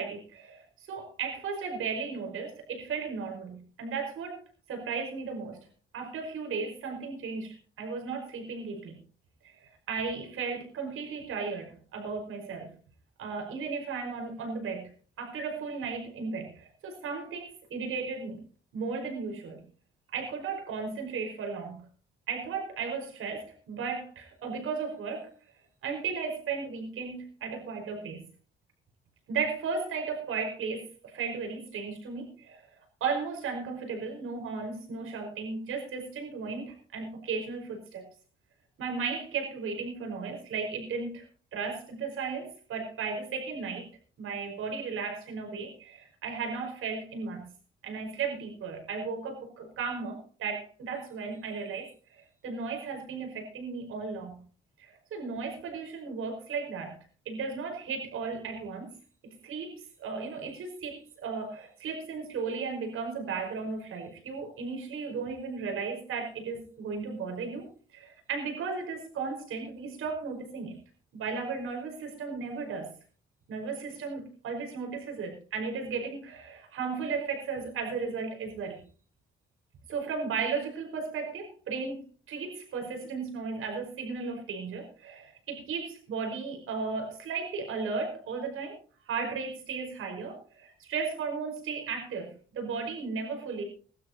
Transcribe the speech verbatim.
So at first I barely noticed, it felt normal. And that's what surprised me the most. After a few days, something changed. I was not sleeping deeply. I felt completely tired about myself, uh, even if I'm on, on the bed, after a full night in bed. So some things irritated me more than usual. I could not concentrate for long. I thought I was stressed, but uh, because of work, until I spent weekend at a quieter place. That first night of quiet place felt very strange to me, almost uncomfortable, no horns, no shouting, just distant wind and occasional footsteps. My mind kept waiting for noise, like it didn't trust the silence, but by the second night, my body relaxed in a way I had not felt in months, and I slept deeper. I woke up c- calmer. That that's when I realized the noise has been affecting me all along. So noise pollution works like that. It does not hit all at once. It sleeps, uh, you know, it just slips, uh, slips in slowly and becomes a background of life. You initially you don't even realize that it is going to bother you, and because it is constant, we stop noticing it. While our nervous system never does. Nervous system always notices it, and it is getting harmful effects as, as a result as well. So, from biological perspective, brain treats persistence noise as a signal of danger. It keeps body uh, slightly alert all the time. Heart rate stays higher. Stress hormones stay active. The body never fully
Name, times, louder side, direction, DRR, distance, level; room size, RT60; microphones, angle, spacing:
voice 1, 0.0-5.6 5.9-9.0 9.4-12.7 13.2-14.9 15.2-18.4 18.7-19.6 20.1-21.8 22.3-25.3 25.8-28.2 29.3-38.1 38.8-41.2 41.5-43.9 44.2-47.5 47.8-54.4 54.8-57.0 57.3-58.9 59.4-67.7 67.9-70.8 71.1-72.9 73.5-78.8 79.9-88.8 89.1-93.6, right 5 dB, 85° right, 3 dB, 5.2 m, -35 dB
22.5 x 12.5 x 2.9 m, 0.38 s
wide cardioid pair, 155°, 21 cm